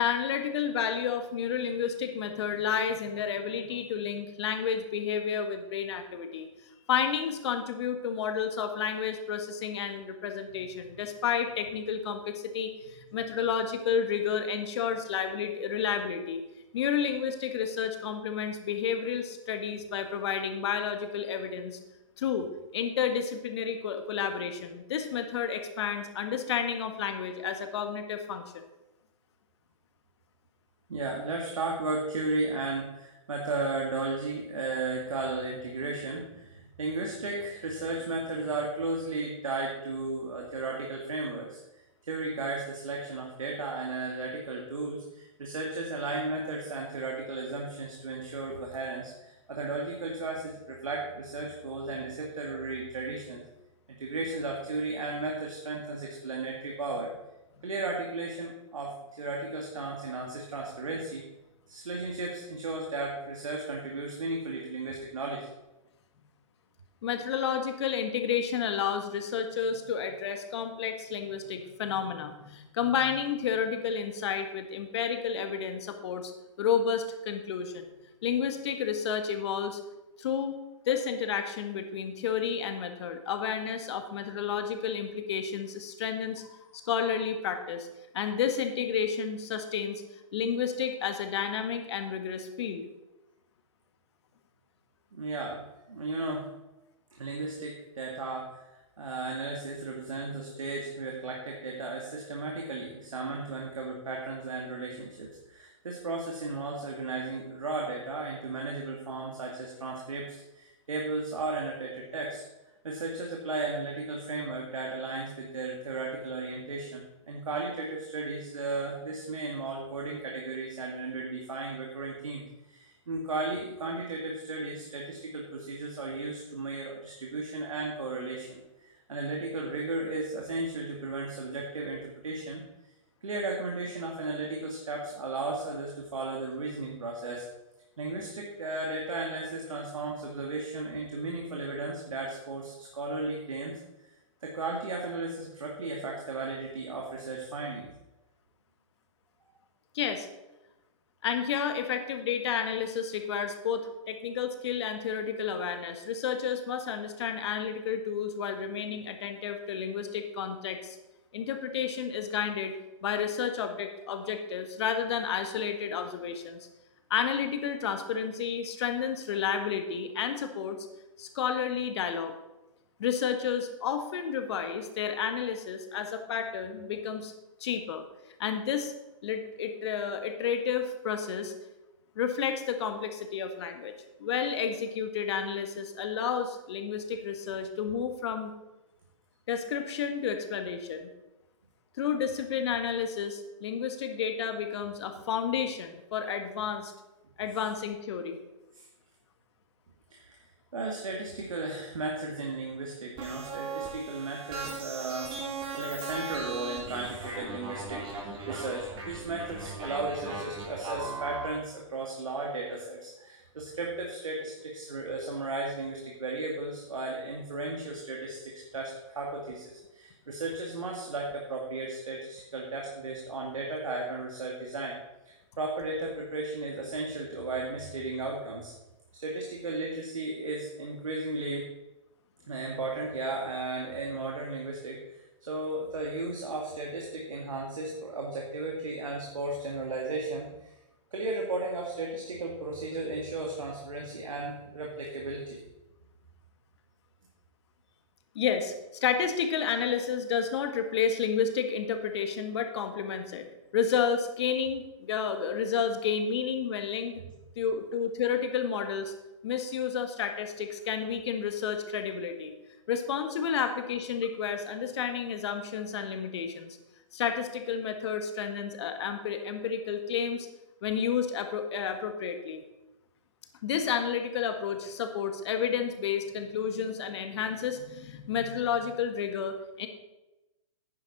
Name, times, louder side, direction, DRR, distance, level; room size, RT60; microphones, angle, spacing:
voice 1, 0.0-6.5 6.9-16.4 16.7-21.8 22.2-28.6 67.0-76.3 76.6-77.9 78.2-79.8 80.2-80.5 80.9-86.5 86.7-87.9 88.1-90.0 90.3-92.9 149.9-150.3 151.2-161.0 161.3-162.7 163.0-166.6 167.1-170.9 171.2-172.3 173.0-177.3 177.6-178.0 178.4-178.9 179.2-181.5 182.1-183.9 184.2-188.5 189.5-191.1 192.0-196.9 197.4-198.4 248.3-248.7 249.0-253.4 253.7-257.2 257.5-259.1 259.4-262.5 262.9-266.8 267.1-270.5 270.8-272.6 273.6-279.9, left 7 dB, 55° left, 7 dB, 1.6 m, -31 dB
voice 2, 10.5-10.9 30.9-41.6 42.0-53.4 54.0-57.1 57.6-61.2 61.7-65.5 95.1-96.5 97.1-98.6 99.0-112.4 112.8-132.6 133.2-137.4 138.0-143.8 144.4-147.9 198.7-198.9 200.1-200.4 200.7-205.4 205.8-225.0 225.3-228.7 229.2-231.7 232.5-240.8 241.1-245.6, right 3 dB, 80° right, -1 dB, 2.0 m, -35 dB
sound 1, 203.2-211.5, right 4 dB, 30° right, 3.1 m, -38 dB
11.0 x 9.7 x 4.1 m, 0.99 s
figure-of-eight pair, 115°, 17 cm